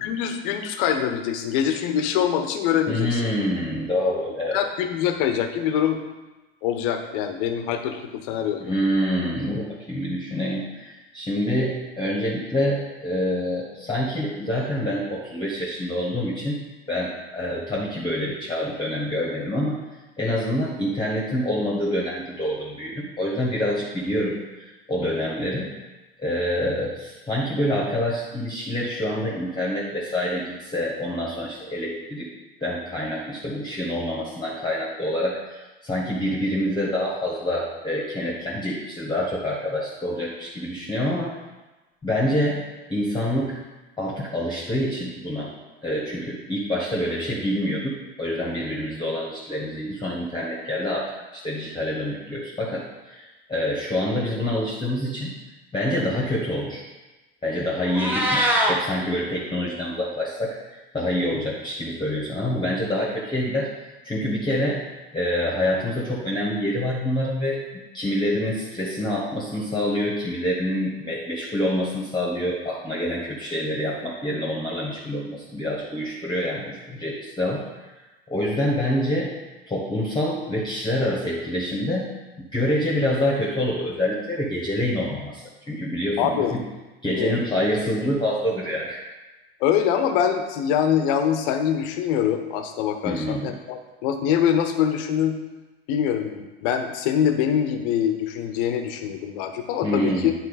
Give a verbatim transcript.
Gündüz gündüz kaydırabileceksin. Gece çünkü ışığı olmadığı için göremeyeceksin. Hmm, doğru. Evet. Yani gündüze kayacak gibi bir durum olacak. Yani benim hypothetical senaryo. Hmm, bakayım bir düşüneyim. Şimdi öncelikle e, sanki zaten ben otuz beş yaşında olduğum için ben e, tabii ki böyle bir çağ dönem görmedim ama en azından internetin olmadığı dönemde doğdum, büyüdüm. O yüzden birazcık biliyorum o dönemleri. Ee, sanki böyle arkadaşlık ilişkileri şu anda internet vesaire gitse, ondan sonra işte elektrikten kaynaklı, işte ışığın olmamasından kaynaklı olarak sanki birbirimize daha fazla e, kenetlenecekmişiz, daha çok arkadaşlık olacakmış gibi düşünüyorum ama bence insanlık artık alıştığı için buna, e, çünkü ilk başta böyle bir şey bilmiyorduk, o yüzden birbirimizle olan ilişkilerimiziydi. Sonra internet geldi, artık işte dijitale döndük diyoruz. Fakat e, şu anda biz buna alıştığımız için bence daha kötü olur. Bence daha iyi gitmez. Sanki böyle teknolojiden uzaklaşsak daha iyi olacakmış gibi söylüyorsun ama bence daha kötüye gider. Çünkü bir kere e, hayatımızda çok önemli yeri var bunların ve kimilerinin stresini atmasını sağlıyor, kimilerinin me- meşgul olmasını sağlıyor. Aklına gelen kötü şeyleri yapmak yerine onlarla meşgul olmasını birazcık uyuşturuyor, yani uyuşturucu etkisi de var. O yüzden bence toplumsal ve kişiler arası etkileşimde görece biraz daha kötü olur. Özellikle de geceleyin olmaması. Çünkü biliyorsunuz gecenin hayırsızlığı fazladır yani. Öyle ama ben yani yalnız sen gibi düşünmüyorum aslına bakarsan. Hmm. Nasıl, niye böyle nasıl böyle düşündüm bilmiyorum. Ben senin de benim gibi düşüneceğini düşünüyordum daha çok ama hmm. tabii ki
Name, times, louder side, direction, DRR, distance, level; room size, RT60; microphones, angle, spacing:
voice 1, 0.0-3.3 4.5-6.0 6.6-8.6 86.2-86.5 87.1-87.4 89.6-95.4 95.9-100.3, left 9 dB, 55° left, 7 dB, 1.0 m, -24 dB
voice 2, 2.9-4.6 8.6-16.6 16.9-19.7 20.2-25.7 26.2-32.3 32.6-41.4 42.0-43.6 44.0-45.5 45.8-55.3 55.7-56.8 57.4-63.7 64.0-64.8 65.1-67.6 67.9-77.6 78.3-79.3 79.7-82.1 82.4-86.6 87.0-89.0 93.0-93.6 99.8-100.3, left 1 dB, 15° left, -5 dB, 1.5 m, -26 dB
Meow, 57.8-58.7, equal, 5° right, 1.5 m, -22 dB
9.5 x 4.3 x 4.2 m, 1.1 s
figure-of-eight pair, 80°, 31 cm